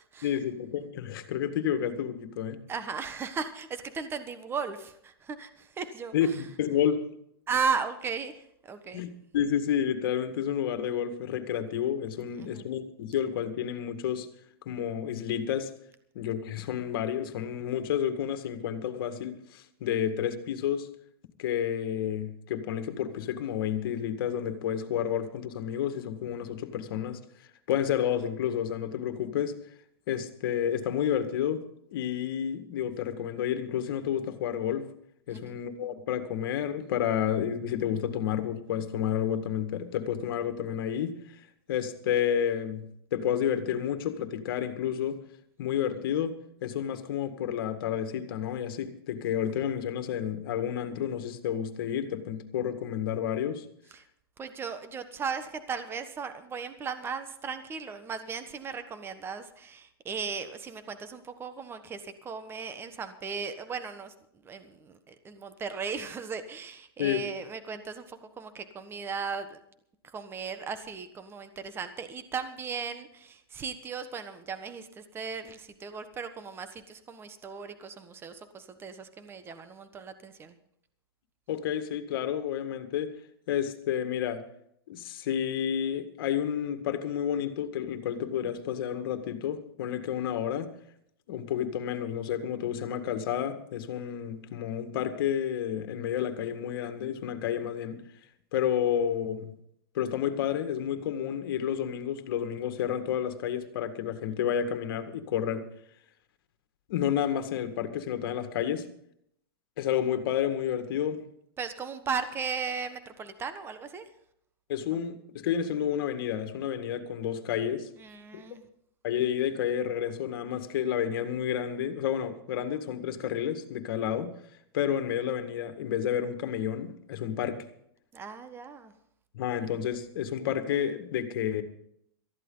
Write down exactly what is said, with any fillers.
Sí, sí, creo que, creo que te equivocaste un poquito, ¿eh? Ajá, es que te entendí Wolf. Yo, Sí, es golf. ah, ok, ok. Sí, sí, sí, literalmente es un lugar de golf recreativo, es un, es un edificio el cual tiene muchos como islitas, yo creo que son varios, son muchas, yo creo que unas cincuenta o fácil, de tres pisos, que, que pone que por piso hay como veinte islitas donde puedes jugar golf con tus amigos y son como unas ocho personas, pueden ser dos incluso, o sea, no te preocupes, este, está muy divertido y digo, te recomiendo ir, incluso si no te gusta jugar golf. Es un lugar para comer, para, y si te gusta tomar, pues puedes tomar algo también, te, te puedes tomar algo también ahí. Este, te puedes divertir mucho, platicar incluso, muy divertido. Eso más como por la tardecita, ¿no? Y así, de que ahorita me mencionas en algún antro, no sé si te guste ir, te, te puedo recomendar varios. Pues yo, yo sabes que tal vez so- voy en plan más tranquilo, más bien si me recomiendas, eh, si me cuentas un poco como que se come en San Pedro, bueno, no, en, en Monterrey, no sé, eh, Sí. me cuentas un poco como qué comida comer así como interesante y también sitios, bueno, ya me dijiste este el sitio de golf, pero como más sitios como históricos o museos o cosas de esas que me llaman un montón la atención. Ok, sí, claro, obviamente. Este, mira, si hay un parque muy bonito que el cual te podrías pasear un ratito, ponle que una hora, un poquito menos, no sé cómo te gusta, se llama Calzada, es un como un parque en medio de la calle muy grande, es una calle más bien, pero pero está muy padre, es muy común ir los domingos, los domingos cierran todas las calles para que la gente vaya a caminar y correr, no nada más en el parque, sino también en las calles. Es algo muy padre, muy divertido. Pero es como un parque metropolitano o algo así. Es un, es que viene siendo una avenida, es una avenida con dos calles, Mm, calle de ida y calle de regreso, nada más que la avenida es muy grande, o sea, bueno, grande, son tres carriles de cada lado, pero en medio de la avenida, en vez de haber un camellón, es un parque. ah, ya. Ah, entonces es un parque de que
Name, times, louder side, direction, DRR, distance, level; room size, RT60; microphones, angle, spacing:
voice 1, 0.2-2.6 6.1-7.0 8.9-14.3 14.7-15.7 16.2-20.9 21.4-27.2 27.7-29.6 30.1-31.6 31.9-34.9 35.3-41.1 41.7-42.8 43.1-45.2 45.6-46.4 46.6-53.6 67.0-67.2 81.5-83.1 83.5-84.4 84.9-90.7 91.3-98.0 98.5-99.5 100.0-105.6 106.9-108.8 109.8-111.2 114.7-117.9 118.3-118.4 119.0-124.3 124.7-127.6 129.3-131.6, left 9 dB, 60° left, 8 dB, 1.9 m, -30 dB
voice 2, 2.7-6.4 7.5-9.1 12.4-12.6 35.3-35.6 53.9-54.0 54.4-64.1 64.4-69.6 70.0-80.5 111.6-114.1 118.0-118.7 128.1-128.9, right 5 dB, 15° right, 10 dB, 1.3 m, -36 dB
18.5 x 14.0 x 4.0 m, 0.71 s
hypercardioid pair, 130°, 13 cm